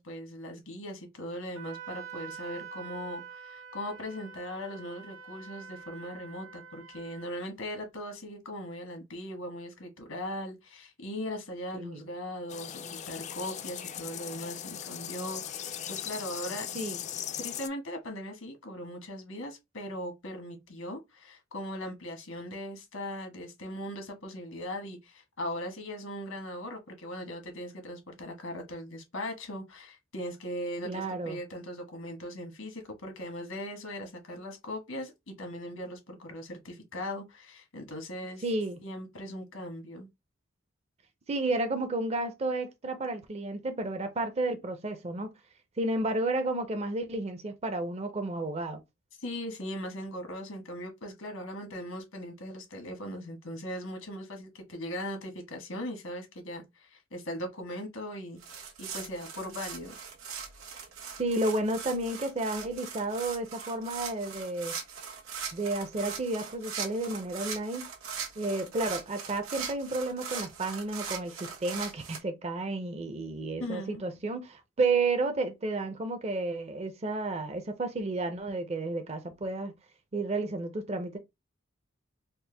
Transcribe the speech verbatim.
pues las guías y todo lo demás para poder saber cómo, cómo presentar ahora los nuevos recursos de forma remota, porque normalmente era todo así como muy a la antigua, muy escritural, ir hasta allá al Sí, juzgado, solicitar copias y todo lo demás. En cambio, pues claro, ahora sí, tristemente la pandemia sí cobró muchas vidas, pero permitió como la ampliación de esta, de este mundo, esta posibilidad y ahora sí ya es un gran ahorro, porque bueno, ya no te tienes que transportar a cada rato al despacho, tienes que, no tienes que claro. pedir tantos documentos en físico, porque además de eso era sacar las copias y también enviarlos por correo certificado. Entonces, Sí, siempre es un cambio. sí, era como que un gasto extra para el cliente, pero era parte del proceso, ¿no? Sin embargo, era como que más diligencias para uno como abogado. Sí, sí, más engorroso. En cambio, pues claro, ahora mantenemos pendientes de los teléfonos, entonces es mucho más fácil que te llegue la notificación y sabes que ya está el documento y, y pues se da por válido. Sí, lo bueno también que se ha agilizado esa forma de, de- de hacer actividades procesales de manera online. Eh, claro, acá siempre hay un problema con las páginas o con el sistema que se cae y, y esa Ujú. situación, pero te, te dan como que esa, esa facilidad, ¿no? De que desde casa puedas ir realizando tus trámites.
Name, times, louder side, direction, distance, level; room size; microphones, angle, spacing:
voice 1, 0.0-16.7 17.4-38.4 38.8-40.1 49.2-58.4 58.8-60.0 73.6-74.0, left 1 dB, 85° left, 1.3 m, -39 dB
Wind instrument woodwind instrument, 1.6-7.3, right 7 dB, 70° right, 0.8 m, -46 dB
voice 2, 11.7-12.1 16.7-17.0 30.8-31.4 38.4-38.8 41.3-45.3 45.8-48.8 61.2-64.8 65.5-67.9 68.4-79.7 80.1-81.2, right 2 dB, 30° right, 0.5 m, -32 dB
sound 1, 12.5-17.7, left 9 dB, 35° left, 0.3 m, -39 dB
sound 2, 58.4-72.2, right 6 dB, 90° right, 1.1 m, -40 dB
4.4 x 2.1 x 3.3 m
head